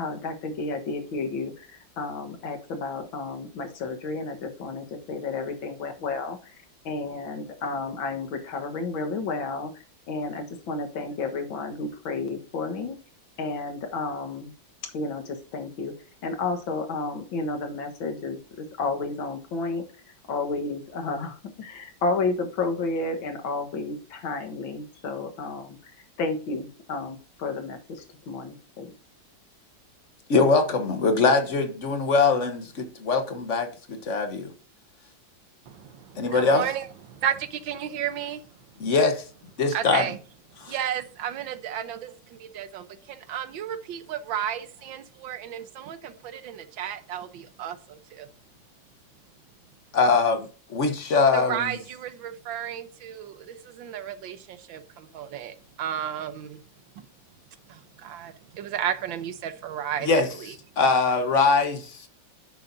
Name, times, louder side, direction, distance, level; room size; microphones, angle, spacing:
voice 1, 0.0-6.5 6.9-13.0 13.4-14.5 14.8-15.9 16.2-19.8 20.3-25.9 26.2-28.9, left 3 dB, 85° left, 2.2 m, -31 dB
voice 2, 30.3-34.5 36.2-36.6 38.8-39.2 39.6-40.0 40.6-40.7 49.9-51.7 60.1-60.3 60.8-62.1, left 4 dB, 45° left, 1.3 m, -22 dB
voice 3, 35.7-38.8 39.7-40.2 40.6-48.3 51.3-56.6 57.0-57.1 57.7-60.6, right 10 dB, 85° right, 1.6 m, -33 dB
10.5 x 7.6 x 2.7 m
omnidirectional pair, 2.1 m